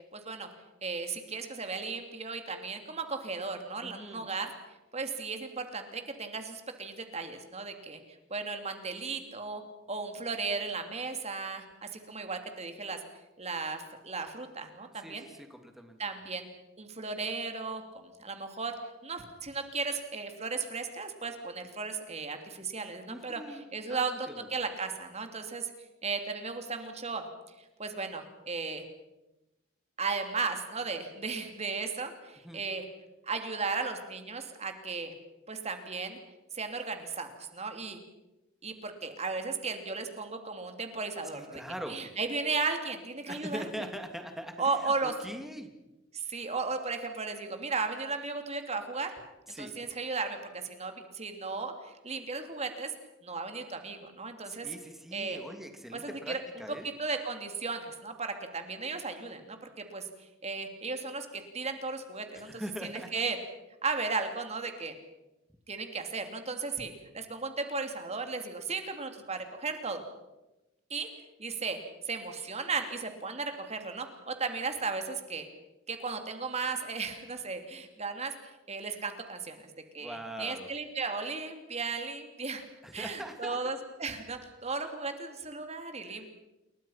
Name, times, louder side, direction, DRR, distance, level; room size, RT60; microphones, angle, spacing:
voice 1, 0.1-0.5 0.8-4.5 4.9-8.0 8.3-9.6 9.9-13.0 13.4-15.2 16.0-16.5 16.8-18.8 19.0-25.7 26.0-27.2 27.8-28.8 30.0-32.9 33.3-35.1 35.5-36.2 36.5-38.0 38.6-41.6 41.9-43.9 44.6-45.1 46.1-49.1 49.6-52.9 53.2-54.7 55.1-55.4 55.9-56.4 57.0-63.4 63.8-64.9 65.7-70.0 70.9-71.1 71.4-71.8 72.0-75.5 75.9-79.7 79.9-82.7 82.9-86.3, right 4 dB, 35° right, 6 dB, 3.0 m, -35 dB
voice 2, 3.8-4.3 14.9-16.0 23.1-23.6 23.9-24.5 32.4-32.6 41.3-42.0 43.2-45.7 49.5-49.7 54.4-56.9 62.3-63.1 80.0-80.7 82.8-83.6 86.1-86.2, equal, ahead, 4 dB, 2.7 m, -42 dB
29.0 x 22.0 x 5.9 m, 0.99 s
head